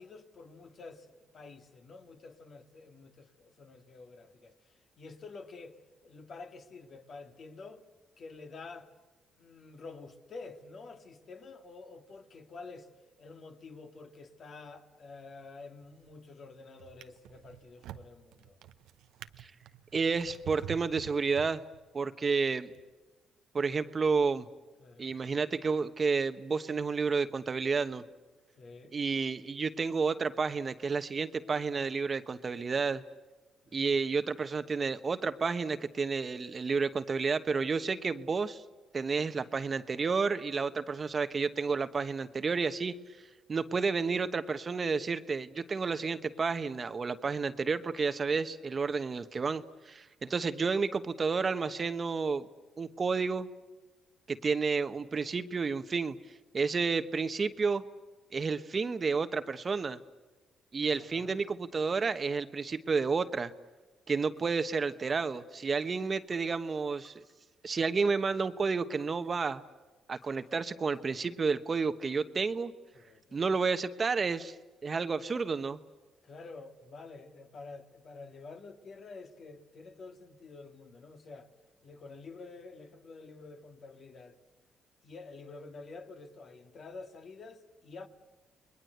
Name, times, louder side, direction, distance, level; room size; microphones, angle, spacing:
voice 1, 0.0-5.8 6.0-7.8 8.2-8.9 9.4-12.9 13.2-18.6 24.8-25.1 28.6-29.0 33.6-33.8 60.9-61.4 72.9-73.4 76.2-81.5 81.8-84.4 85.0-88.1, left 3 dB, 50° left, 2.2 m, -49 dB
Drawer open or close, 15.8-16.3 16.8-22.0 22.7-22.9, right 12 dB, 90° right, 0.9 m, -48 dB
voice 2, 19.9-21.6 21.9-22.7 23.5-24.5 25.0-28.0 28.9-33.0 33.7-38.6 38.9-42.9 43.5-52.5 52.8-53.5 54.3-56.2 56.5-57.8 58.3-60.0 60.7-63.5 64.1-67.2 67.6-69.6 70.1-72.7 73.3-74.5 74.8-75.8, right 4 dB, 35° right, 1.1 m, -31 dB
sound 1, 64.4-64.5 65.1-65.6 66.3-66.4 67.0-67.6 68.3-68.4 69.0-69.5 70.2-70.3 71.0-71.5, left 4 dB, 35° left, 7.6 m, -61 dB
29.5 x 21.5 x 8.0 m
cardioid pair, 90°, 0 cm